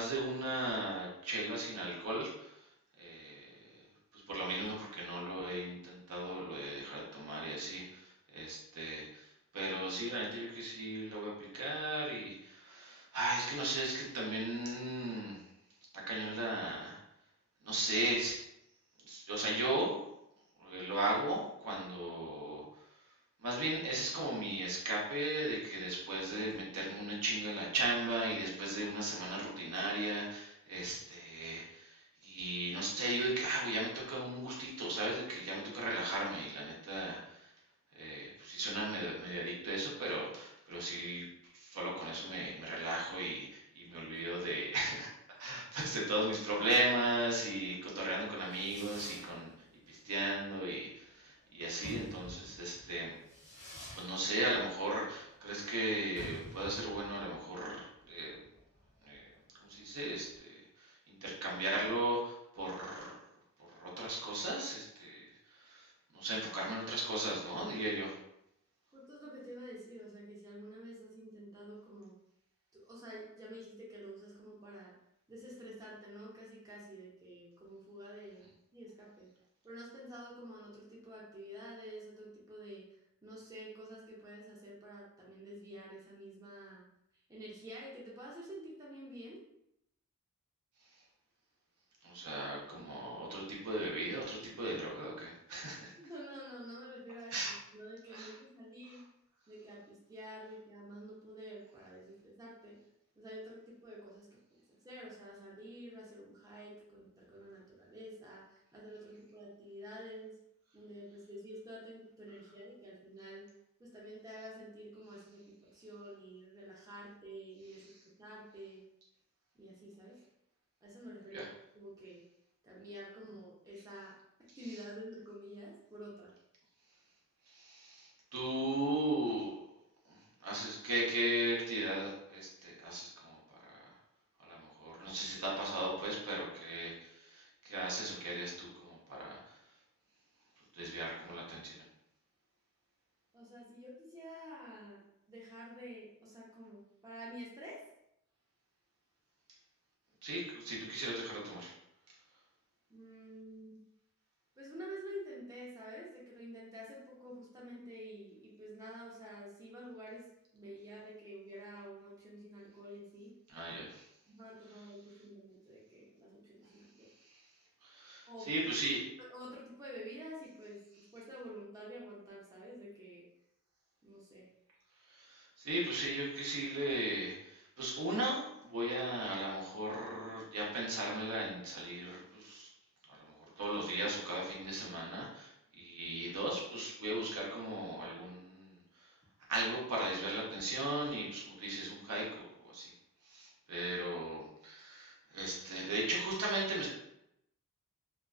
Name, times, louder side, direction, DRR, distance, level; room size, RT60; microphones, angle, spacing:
voice 1, 0.0-2.5 3.0-3.8 4.3-15.4 16.1-17.0 17.6-18.4 19.1-20.0 20.6-22.7 23.4-37.5 37.9-41.3 41.5-45.1 45.4-49.5 49.9-53.1 53.9-58.4 59.0-59.2 59.6-60.5 60.8-63.2 63.8-65.2 65.6-68.1 92.0-95.9 97.3-97.5 98.1-98.3 121.3-121.4 127.5-129.6 130.1-130.2 130.4-133.4 134.4-139.5 140.7-141.7 150.2-151.7 163.5-164.0 167.8-169.0 175.1-182.7 183.1-185.5 185.8-188.8 189.5-192.9 193.3-196.9, right 1 dB, 85° right, -3 dB, 0.8 m, -37 dB
Fireworks, 48.3-60.4, left 1 dB, 50° left, 1.0 m, -52 dB
voice 2, 68.9-72.2 72.7-74.9 75.3-78.5 78.7-79.3 79.6-86.9 87.3-89.4 95.9-99.0 99.5-102.8 103.2-110.3 110.7-113.5 113.8-117.8 118.2-118.8 119.5-120.2 120.8-122.2 122.6-124.1 124.6-126.3 143.3-147.8 152.9-153.8 154.6-163.3 164.3-167.1 168.3-168.5 169.2-173.3 174.0-174.5, equal, 15° right, -5 dB, 0.5 m, -49 dB
2.5 x 2.4 x 2.3 m, 0.79 s
head